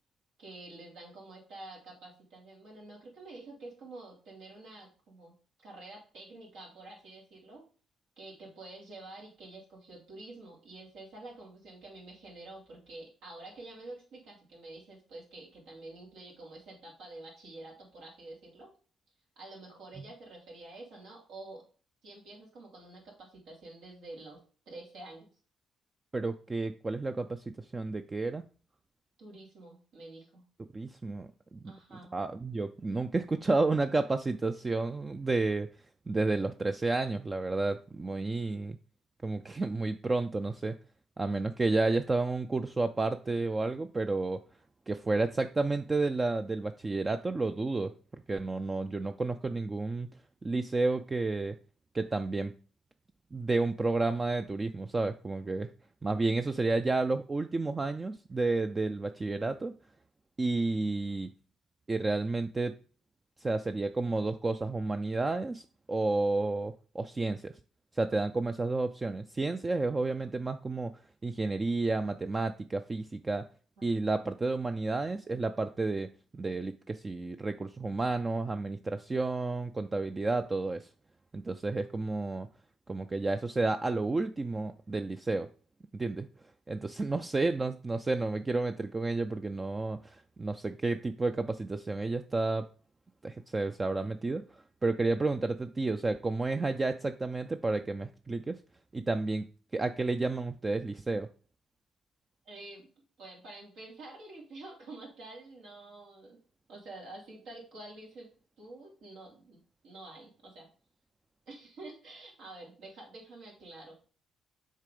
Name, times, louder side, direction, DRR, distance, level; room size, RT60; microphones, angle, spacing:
voice 1, 0.4-5.3 5.6-7.6 8.2-18.7 19.4-21.6 22.0-24.4 24.7-25.3 29.2-30.4 31.6-32.1 73.8-74.2 102.4-102.9 103.2-106.4 106.7-108.3 108.6-109.6 109.8-110.7 111.5-114.0, right 2 dB, 85° right, -2 dB, 3.1 m, -48 dB
voice 2, 26.1-28.5 30.7-31.7 32.1-35.7 36.1-38.8 39.2-40.8 41.2-44.4 44.9-47.9 48.3-50.1 50.4-51.6 51.9-52.5 53.3-55.7 56.0-59.7 60.4-61.3 61.9-62.7 63.4-67.5 67.9-70.9 71.2-73.5 73.8-80.9 81.3-82.5 82.9-85.5 85.9-86.3 86.7-92.7 93.2-98.6 98.9-99.5 99.7-101.3, right 3 dB, 25° right, 8 dB, 0.4 m, -31 dB
6.5 x 3.8 x 5.0 m, 0.39 s
cardioid pair, 90°, 0 cm